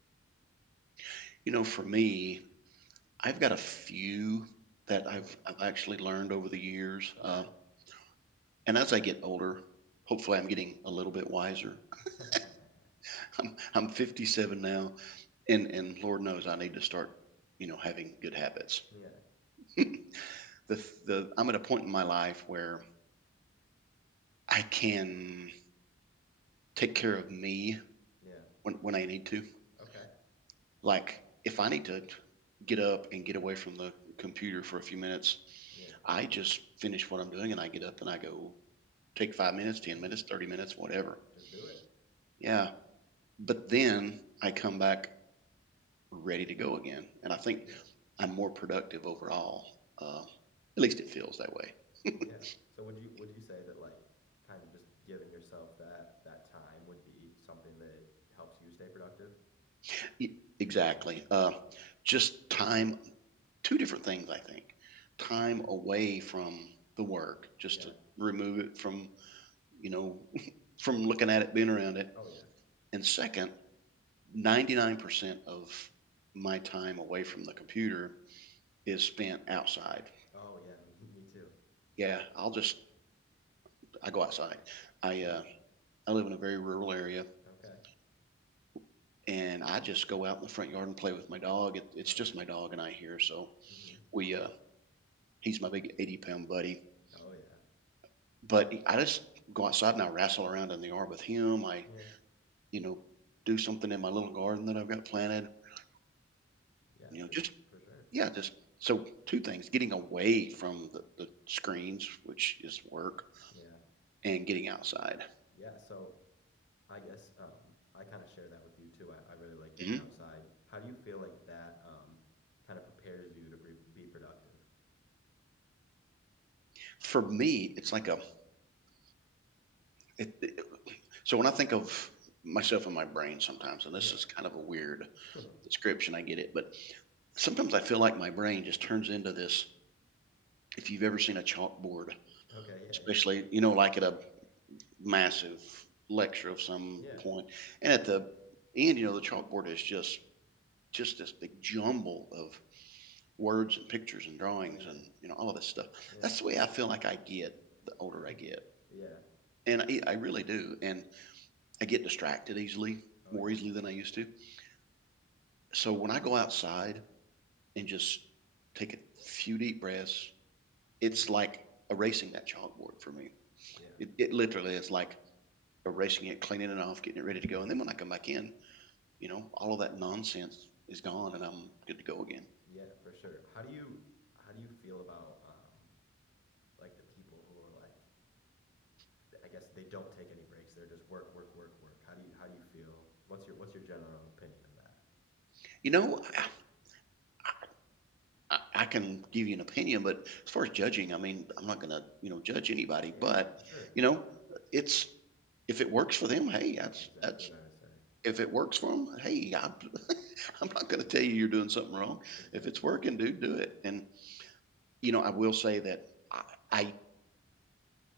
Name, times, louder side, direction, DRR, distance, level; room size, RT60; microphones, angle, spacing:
voice 1, 1.0-2.4 3.2-4.5 4.9-7.5 7.9-8.1 8.7-9.6 10.1-12.4 13.0-17.1 17.6-18.8 19.8-22.8 24.5-25.6 26.8-27.8 28.6-29.5 30.8-31.2 31.4-32.2 32.6-33.9 34.2-38.5 39.2-41.2 41.4-41.5 42.4-42.7 43.4-45.0 46.1-47.8 48.2-50.4 50.8-51.7 52.0-52.1 52.4-52.5 59.8-60.3 60.6-63.0 63.6-67.9 68.2-69.5 69.7-70.5 70.8-72.1 72.9-73.5 74.3-75.9 76.3-78.5 78.9-80.0 82.0-82.7 84.0-85.5 86.1-87.3 89.3-94.5 95.4-96.8 98.5-99.2 99.5-102.1 102.7-103.0 103.5-105.8 107.1-107.5 108.1-108.5 108.8-113.5 114.2-115.3 119.8-120.0 126.8-128.3 130.2-132.1 132.4-135.4 135.8-137.0 137.4-139.7 140.8-142.4 143.1-144.2 144.7-145.8 146.1-148.2 148.7-150.2 150.9-157.5 157.9-158.6 159.7-161.5 161.8-163.0 163.3-164.7 165.7-167.0 167.8-168.2 168.7-170.3 171.0-171.5 171.9-173.3 173.6-175.1 175.8-178.9 179.2-182.4 195.6-196.6 197.4-197.5 198.5-203.4 204.0-204.2 204.5-205.1 205.7-207.5 208.2-214.5 215.0-216.0 216.3-216.4 216.7-216.9, right 5 dB, 50° right, 14 dB, 0.4 m, -34 dB
voice 2, 7.1-7.5 12.0-12.7 18.9-19.2 28.2-28.5 29.8-30.1 35.8-36.0 39.8-40.1 41.3-41.8 47.6-47.8 52.2-52.4 52.7-54.0 54.4-58.0 58.3-59.3 65.5-65.7 67.7-68.0 72.1-72.5 80.3-81.5 85.2-85.4 87.4-87.8 92.0-92.4 93.7-94.0 97.1-97.6 101.9-102.1 107.0-107.4 107.7-108.0 113.5-113.8 115.5-116.1 116.9-122.2 122.6-124.6 133.9-134.2 135.2-135.5 142.5-143.2 147.0-147.2 154.6-155.0 156.1-156.3 158.1-158.4 158.9-159.2 163.2-163.6 171.1-171.4 173.8-174.0 182.7-184.0 184.4-185.9 186.8-187.9 189.3-194.9 203.1-203.4 203.7-203.9 206.8-208.0 212.4-213.0, left 2 dB, 60° left, 7 dB, 0.9 m, -52 dB
11.5 x 6.3 x 4.8 m, 0.82 s
head